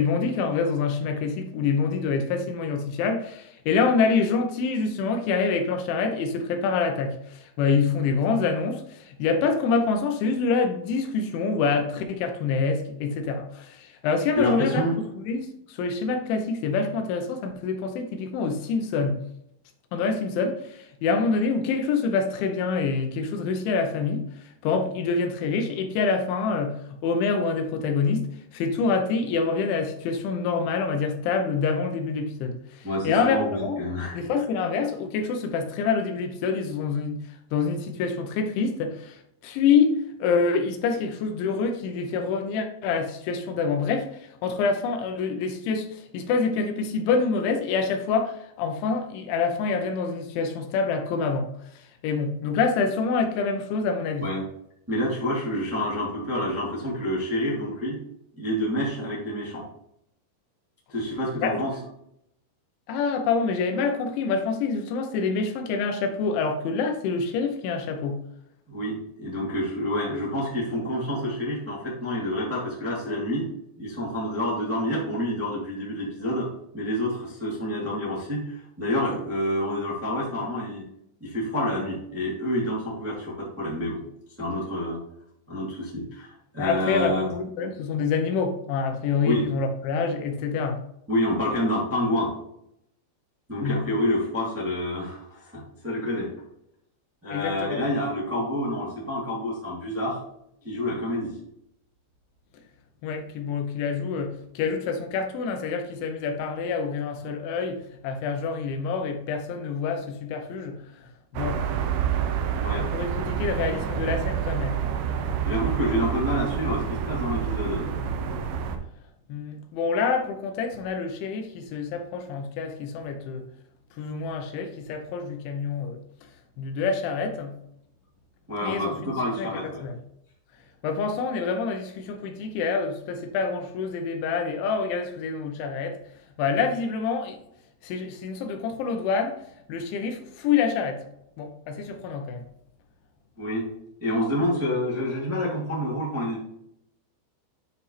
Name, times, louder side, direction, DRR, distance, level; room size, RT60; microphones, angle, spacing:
voice 1, 0.0-14.8 15.2-19.2 19.9-24.2 24.6-26.7 27.0-28.3 28.5-33.8 34.1-37.2 37.5-39.2 39.4-51.5 52.0-54.3 61.4-61.6 62.9-68.2 86.6-90.8 93.6-93.8 97.3-97.8 103.0-111.6 112.8-114.8 119.3-123.5 124.0-126.0 126.6-127.5 128.6-130.0 130.8-136.0 136.4-137.4 137.8-139.4 139.7-141.0 141.4-142.4, left 5 dB, 80° left, 5 dB, 3.3 m, -26 dB
voice 2, 14.4-15.0 32.8-34.2 54.2-54.4 54.9-58.0 58.4-59.7 60.9-61.8 68.7-73.5 73.8-76.5 76.7-80.8 81.2-84.0 84.4-85.0 85.5-87.3 89.2-89.4 91.1-92.3 93.5-96.3 97.2-100.2 100.6-101.4 112.6-112.9 115.4-117.9 128.5-129.9 143.4-143.7 144.0-146.5, left 1 dB, 5° right, -6 dB, 1.7 m, -28 dB
sound 1, 111.3-118.8, right 8 dB, 75° right, 2.4 m, -28 dB
9.9 x 5.0 x 3.3 m, 0.75 s
omnidirectional pair, 5.4 m